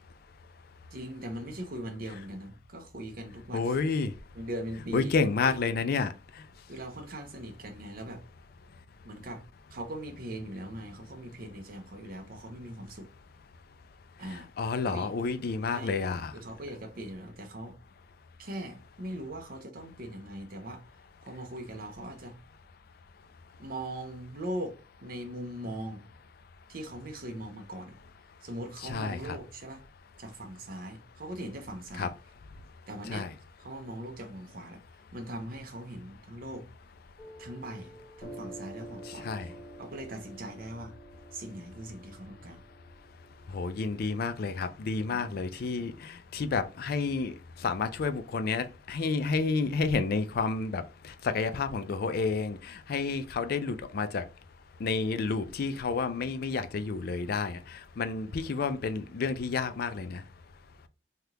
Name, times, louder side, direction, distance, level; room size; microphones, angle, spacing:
voice 1, 0.9-3.8 4.3-5.1 5.4-5.6 6.7-8.2 9.0-9.4 9.7-13.1 14.2-14.5 14.8-15.2 15.7-16.0 16.3-17.7 18.4-20.8 21.2-22.4 23.6-24.7 25.0-26.1 26.7-28.0 28.4-29.8 30.2-32.1 32.9-33.3 33.6-34.8 35.1-36.7 37.4-39.3 39.8-40.9 41.3-42.6 45.1-45.6, right 1 dB, 55° right, 0.7 m, -40 dB
voice 2, 3.5-4.1 4.9-6.1 14.6-16.3 28.8-29.4 32.0-32.1 33.1-33.3 39.2-39.5 43.5-47.3 47.6-50.8 51.2-54.2 54.8-57.6 58.0-60.2, left 4 dB, 55° left, 0.4 m, -30 dB
Piano, 37.2-44.2, right 1 dB, 20° left, 1.0 m, -49 dB
3.4 x 2.4 x 2.8 m
head